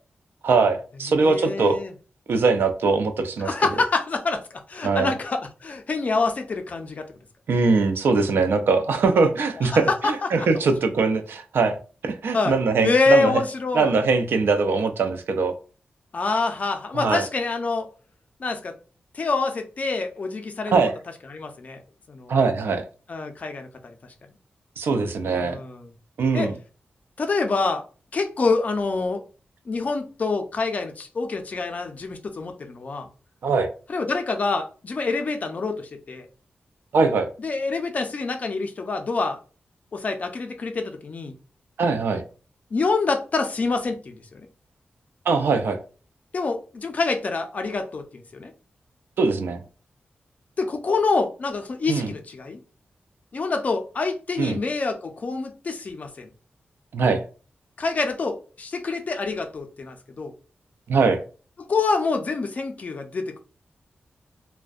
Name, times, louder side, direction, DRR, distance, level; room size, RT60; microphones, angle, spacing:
voice 1, 0.4-1.8 2.3-3.5 4.8-5.1 7.5-9.9 10.3-11.8 12.0-13.4 13.7-15.5 16.9-17.2 20.7-20.9 22.3-22.8 24.8-25.6 26.2-26.5 33.4-33.7 36.9-37.3 41.8-42.2 45.3-45.8 49.2-49.6 51.9-52.1 54.4-54.6 56.9-57.2 60.9-61.2, right 4 dB, 85° right, 7 dB, 0.4 m, -21 dB
voice 2, 1.1-1.9 3.4-7.1 9.6-10.7 12.3-12.6 12.8-14.0 16.1-17.9 18.4-18.7 19.1-20.7 21.3-21.8 22.1-22.3 23.1-23.7 25.4-25.9 26.3-26.5 27.2-27.8 28.1-29.2 29.7-33.1 33.9-36.3 37.4-39.4 39.9-41.3 42.7-44.4 46.3-48.5 50.6-52.6 53.3-56.3 57.8-60.3 61.6-63.3, left 3 dB, 45° left, 6 dB, 0.4 m, -26 dB
2.5 x 2.1 x 2.3 m, 0.37 s
wide cardioid pair, 150°, 4 cm